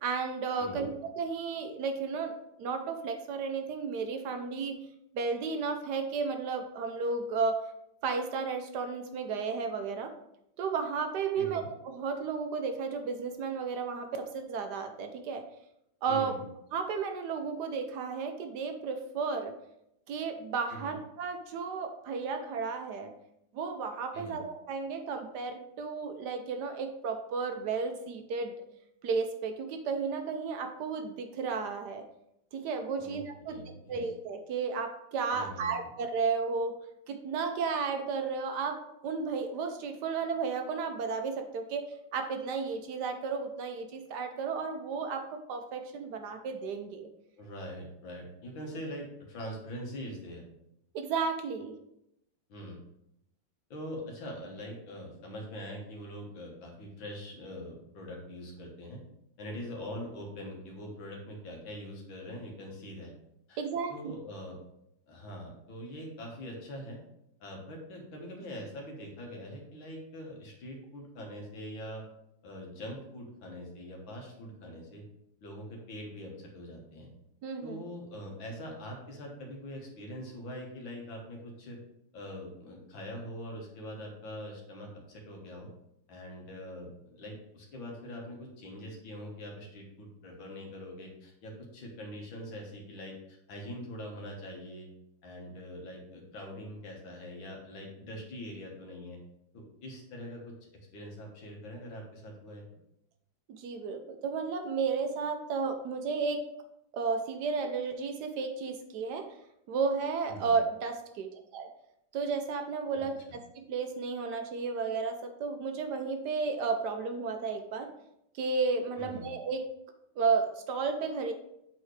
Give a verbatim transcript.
And कहीं न कहीं like you know not to flex और एनीथिंग, मेरी फैमिली वेल्दी इनफ है कि मतलब हम लोग अ, फाइव स्टार रेस्टोरेंट्स में गए हैं वगैरह। तो वहाँ पे भी हुँ, हुँ। मैंने बहुत लोगों को देखा है जो बिज़नेसमैन वगैरह वहाँ पे सबसे ज़्यादा आते हैं, ठीक है? अ, हुँ, हुँ। वहाँ पे मैंने लोगों को देखा है कि दे प्रेफर कि हुँ, बाहर हुँ। का जो भैया खड़ा है, वो वहाँ पे हुँ, हुँ। ज़्यादा खाएँगे compare to like you know एक प्रॉपर वेल सीटेड प्लेस पे, क्योंकि कहीं न कहीं आपको वो दिख रहा है, ठीक है? वो चीज़ आपको ओके, दिख ओके। रही है कि आप क्या हाँ जी, हाँ ऐड जी। कर रहे हो, कितना क्या ऐड कर रहे हो। आप उन भई वो स्ट्रीट फूड वाले भैया को ना आप बता भी सकते हो कि आप इतना ये चीज़ ऐड करो, उतना ये चीज़ ऐड करो, और वो आपको परफेक्शन बना के देंगे। Right, right. You can say like transparency is there. Exactly. हुँ। तो अच्छा लाइक अ, समझ में आया कि वो लोग अ, काफ़ी फ्रेश अ, प्रोडक्ट यूज़ करते हैं and it is all open कि वो प्रोडक्ट में क्या-क्या यूज़ कर रहे हैं, यू कैन सी दैट। तो एग्ज़ैक्टली। अ, हाँ, तो ये काफ़ी अच्छा है। अ, बट कभी-कभी ऐसा भी देखा गया है कि लाइक स्ट्रीट फूड खाने से या अ, जंक फूड खाने से या फ़ास्ट फूड खाने से लोगों के पेट भी अपसेट हो जाते हैं। हुँ, हुँ। तो अ, ऐसा आपके साथ कभी कोई एक्सपीरियंस हुआ है कि लाइक आपने कुछ अ, म खाया हो और उसके बाद आपका स्टमक अपसेट हो गया हो एंड लाइक उसके बाद फिर आपने कुछ चेंजेस किए हों कि आप स्ट्रीट फूड प्रेफ़र नहीं करोगे या कुछ कंडीशंस ऐसी कि लाइक हाइजीन थोड़ा होना चाहिए एंड लाइक क्राउडिंग कैसा है या लाइक डस्टी एरिया तो नहीं है। तो इस तरह का कुछ एक्सपीरियंस आप शेयर करें अगर आपके साथ हुआ है तो? जी, बिल्कुल। तो मतलब मेरे साथ अ, मुझे एक अ, सीवियर एलर्जी सिर्फ़ एक चीज़ की है, वो है हुँ, अ, हुँ। डस्ट की, ठीक है? तो जैसे आपने बोला कि अच्छा। डस्टी प्लेस नहीं होना चाहिए वग़ैरह सब, तो मुझे वहीं पे अ, प्रॉब्लम हुआ था एक बार कि हुँ, मतलब हुँ। मैं एक अ, स्टॉल पे खरीद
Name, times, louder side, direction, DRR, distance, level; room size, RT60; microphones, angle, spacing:
voice 1, 0.0-2.3 2.6-4.8 5.1-7.6 8.0-10.1 10.6-15.4 16.0-16.3 16.7-19.5 20.1-23.1 23.5-28.5 29.0-32.0 32.5-36.8 37.1-47.1 50.9-51.7 63.6-63.9 77.4-77.8 103.5-106.4 106.9-109.3 109.7-111.7 112.1-117.9 118.3-119.6 120.2-121.3, right 5 dB, 70° right, 6 dB, 1.1 m, -33 dB
voice 2, 11.4-11.7 16.1-16.4 20.7-21.0 24.1-24.4 33.0-34.1 35.3-35.7 47.4-50.4 52.5-52.8 53.7-59.0 59.4-63.1 63.5-63.6 63.9-64.6 65.1-67.0 67.4-72.1 72.4-75.0 75.4-77.1 77.6-81.8 82.1-85.7 86.1-94.9 95.2-99.2 99.5-102.6 110.3-110.5 113.0-113.4 119.0-119.3, equal, 85° left, 0 dB, 2.1 m, -43 dB
7.9 x 4.3 x 3.2 m, 0.80 s
omnidirectional pair, 2.1 m